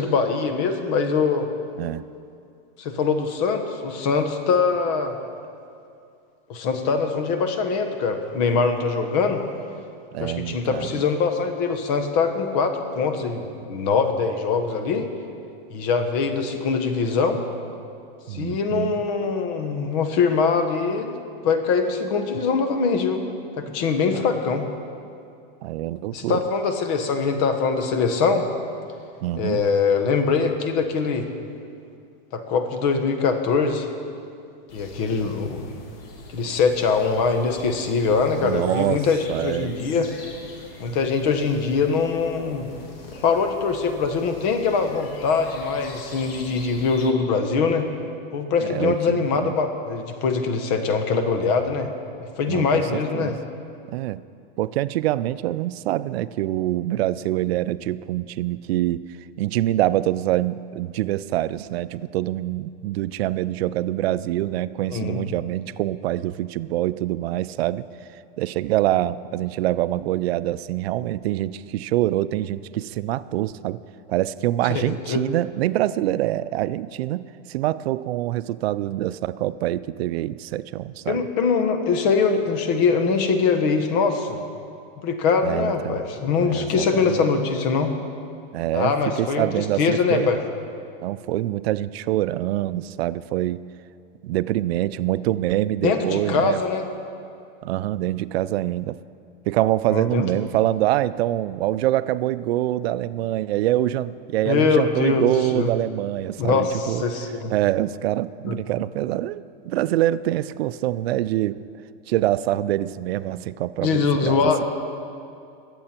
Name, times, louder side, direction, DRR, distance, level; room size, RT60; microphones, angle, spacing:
voice 1, 0.0-1.5 2.8-5.1 6.5-9.4 10.2-15.1 15.7-17.4 18.3-21.2 21.4-23.2 23.6-24.6 26.1-28.4 29.4-31.3 32.3-33.9 34.7-35.7 36.3-40.1 40.8-42.7 43.2-47.9 48.3-51.9 52.4-53.3 64.9-65.2 74.7-75.2 81.1-84.4 85.0-87.9 88.7-90.4 95.8-96.9 99.9-100.2 104.4-105.2 105.5-105.7 106.4-107.5 108.5-108.6 113.8-114.6, left 5 dB, 40° left, 6 dB, 1.2 m, -23 dB
voice 2, 10.1-10.9 18.3-18.9 24.1-24.2 25.6-26.4 29.2-29.6 38.4-39.0 39.3-39.7 48.7-49.5 52.5-53.4 53.9-54.2 54.6-59.0 59.4-67.9 68.4-73.8 74.1-81.2 85.4-86.0 86.4-87.3 88.5-90.3 91.0-93.6 94.2-96.6 97.6-99.0 99.5-107.0 107.5-111.5 112.1-114.6, right 14 dB, 85° right, 15 dB, 0.5 m, -25 dB
sound 1, 34.7-47.1, left 3 dB, 70° left, 2.0 m, -43 dB
23.0 x 7.8 x 4.4 m, 2.5 s
supercardioid pair, 165°, 30 cm